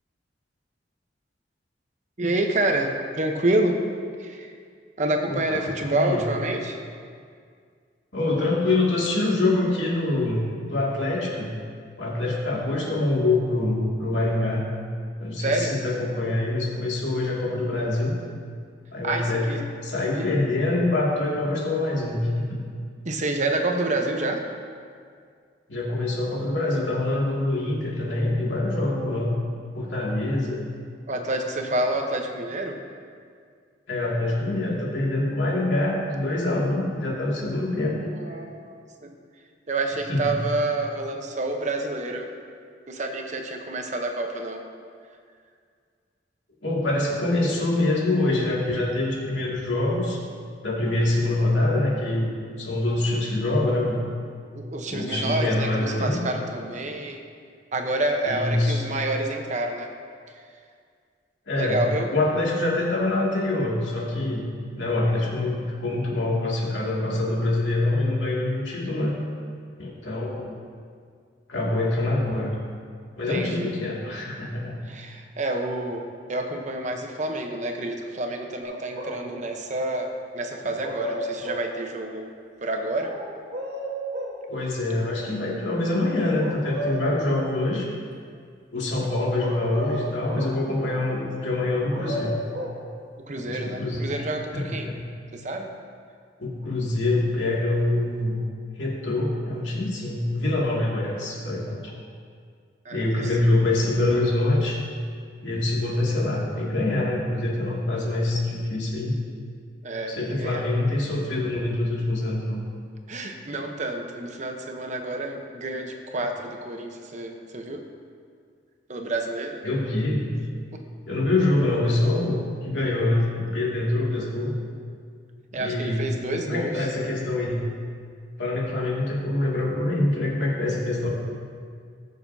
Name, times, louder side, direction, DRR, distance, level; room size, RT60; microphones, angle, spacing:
voice 1, 2.2-3.8 4.2-4.5 5.0-6.8 8.4-8.5 15.4-15.7 19.0-19.6 20.1-20.3 23.0-24.5 31.1-32.8 37.3-38.7 39.0-39.1 39.7-42.3 42.9-44.6 54.5-57.2 57.7-59.9 60.3-60.4 61.6-62.1 73.3-73.7 74.8-82.3 82.6-83.2 93.3-94.9 95.3-95.7 102.8-103.3 109.8-110.6 113.1-117.8 118.9-119.6 120.7-120.8 125.5-126.9, right 2 dB, 40° right, 3 dB, 0.9 m, -28 dB
voice 2, 8.1-11.5 12.0-14.7 15.2-18.1 18.9-19.5 19.8-22.6 25.7-29.3 29.7-30.7 33.9-38.0 40.1-40.4 46.6-50.2 50.6-54.0 54.9-56.2 58.3-58.8 61.5-61.8 62.1-69.1 69.8-70.6 71.5-72.5 73.2-74.8 84.5-87.9 88.7-92.4 93.5-94.0 94.5-95.0 96.4-98.4 98.8-101.8 102.9-104.8 105.4-109.1 110.1-112.6 119.6-120.3 121.0-124.5 125.5-126.2 126.4-127.7 128.4-131.1, left 2 dB, 85° left, -4 dB, 2.4 m, -25 dB
sound 1, 78.6-79.3 80.5-81.7 83.0-84.4 86.4-87.6 89.4-90.6 91.6-92.8 94.1-94.2, equal, 75° right, 2.1 m, -33 dB
20.0 x 6.7 x 2.8 m, 2.1 s
head